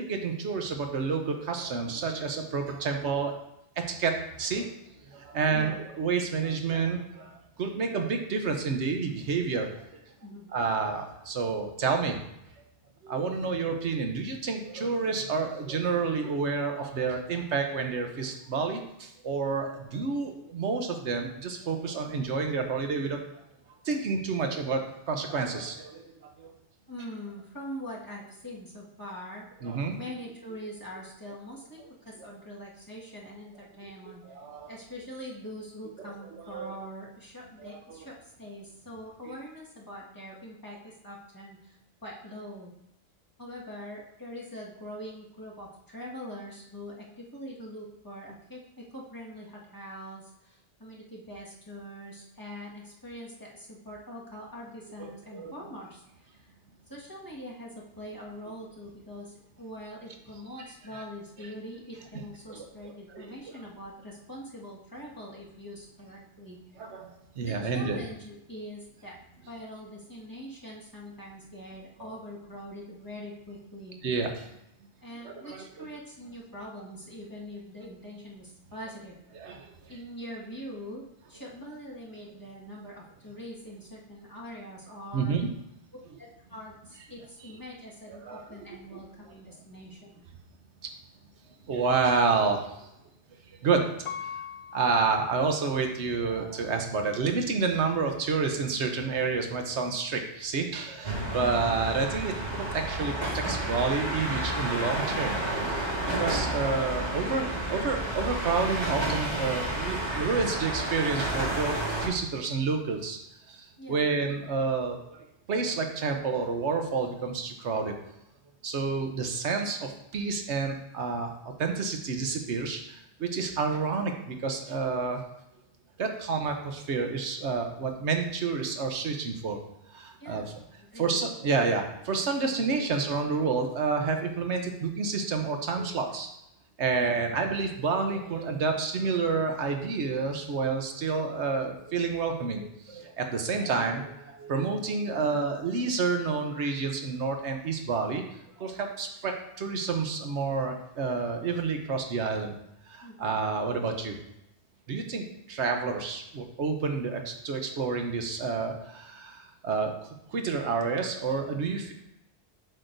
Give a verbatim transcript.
getting tours about the local customs, such as a proper temple etiquette, see, and waste management could make a big difference in daily behavior. Uh, so tell me, I want to know your opinion. Do you think tourists are generally aware of their impact when they visit Bali, or do most of them just focus on enjoying their holiday without thinking too much about consequences? Hmm, from what I've seen so far, Mm-hmm. many tourists are still mostly focused on relaxation and entertainment, especially those who come for short, day, short stays. So awareness about their impact is often quite low. However, there is a growing group of travelers who actively look for eco- eco-friendly hotels, community-based tours, and experience that support local artisans and farmers. Social media has a play a role too because while it promotes Bali's beauty, it can also spread information about responsible travel if used correctly. The Yeah, indeed. challenge is that viral destinations sometimes get overcrowded very quickly, Yeah. and which creates new problems even if the intention is positive. In your view, should Bali limit the number of tourists in certain areas, or Mm-hmm. would that hurt its image as an open and welcoming destination? Wow, good. Uh, I also wait you to ask about that. Limiting the number of tourists in certain areas might sound strict, see? But I think it could actually protect Bali image in the long term. Because uh, over, over, overcrowding often uh, ru- ruins the experience for both visitors and locals. Yeah. When a place like temple or waterfall becomes too crowded, so the sense of peace and uh, authenticity disappears, which is ironic because uh, that calm atmosphere is uh, what many tourists are searching for. Uh, Yeah, for really. some, yeah, yeah. For some destinations around the world uh, have implemented booking system or time slots, and I believe Bali could adapt similar ideas while still uh, feeling welcoming. At the same time, promoting uh, lesser-known regions in North and East Bali could help spread tourism more uh, evenly across the island. Mhm. Uh, what about you? Do you think travelers will open the ex- to exploring these uh, uh, quieter areas, or do you f-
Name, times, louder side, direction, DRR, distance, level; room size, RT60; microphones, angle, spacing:
voice 1, 0.0-3.4 3.8-4.7 5.1-9.9 10.5-12.2 13.0-23.2 23.8-26.6 29.6-29.9 31.8-31.9 33.8-33.9 34.3-34.7 36.0-36.8 37.6-38.1 55.3-55.5 62.5-63.6 66.8-68.0 72.0-72.1 74.0-74.5 75.2-75.9 79.3-79.7 85.1-85.5 88.1-88.6 91.7-92.9 93.6-94.3 94.7-105.9 106.2-113.2 113.5-118.0 118.6-125.2 126.0-129.6 129.9-130.4 130.9-136.3 136.8-148.2 148.6-152.5 152.9-154.2 154.9-159.9 160.3-161.9, right 4 dB, 80° right, 4 dB, 1.1 m, -29 dB
voice 2, 26.9-29.5 29.9-31.8 32.0-34.2 34.7-42.7 43.4-56.5 56.9-66.6 67.4-69.2 69.5-74.0 75.0-79.1 79.9-85.4 86.2-90.2 101.4-101.7 113.8-114.1 130.2-131.2 153.0-153.4, equal, 20° left, -5 dB, 1.6 m, -43 dB
Piano, 94.0-96.0 96.6-96.7, left 8 dB, 50° left, 0.3 m, -41 dB
sound 1, 101.0-112.1, right 1 dB, 40° right, 1.8 m, -31 dB
7.7 x 6.4 x 2.6 m, 0.84 s
omnidirectional pair, 1.1 m